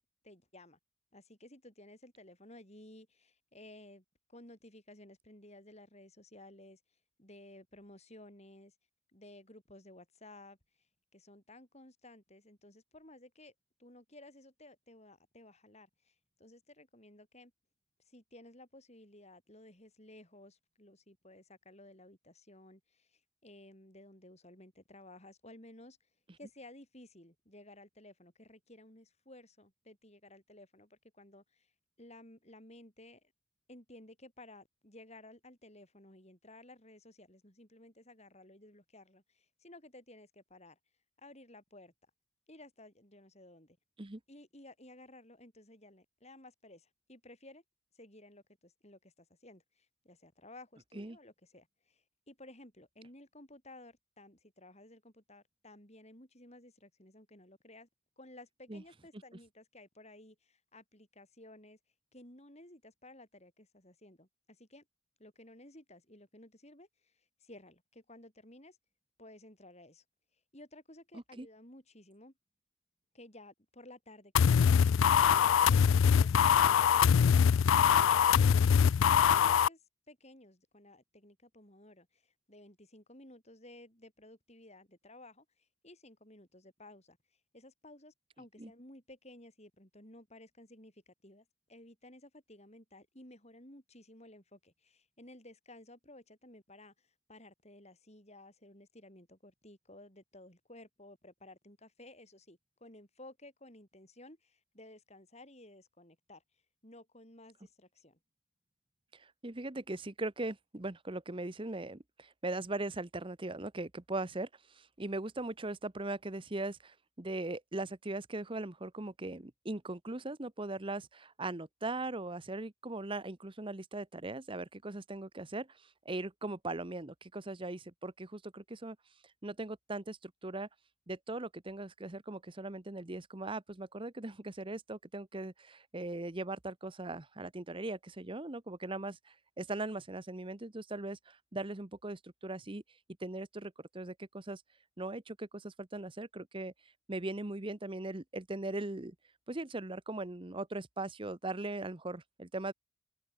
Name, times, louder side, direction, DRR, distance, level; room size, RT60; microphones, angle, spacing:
voice 1, 0.2-0.8 1.1-4.0 4.3-6.8 7.2-8.7 9.1-10.6 11.1-13.5 13.8-17.5 18.1-26.0 26.4-31.7 32.0-33.3 33.7-40.8 41.2-41.9 42.5-43.8 44.3-47.6 47.9-57.9 58.2-61.8 62.1-64.8 65.2-68.8 69.2-70.0 70.5-72.3 73.1-78.7 79.1-79.8 80.1-87.2 87.5-106.4 106.8-108.2, left 1 dB, 30° left, 6.4 m, -55 dB
voice 2, 71.1-71.5 88.6-88.7 109.1-129.0 129.4-130.7 131.1-142.8 143.2-144.6 145.0-146.7 147.1-149.1 149.5-152.7, right 2 dB, 25° right, 0.9 m, -40 dB
sound 1, 74.4-79.7, left 7 dB, 65° left, 0.3 m, -23 dB
open air
head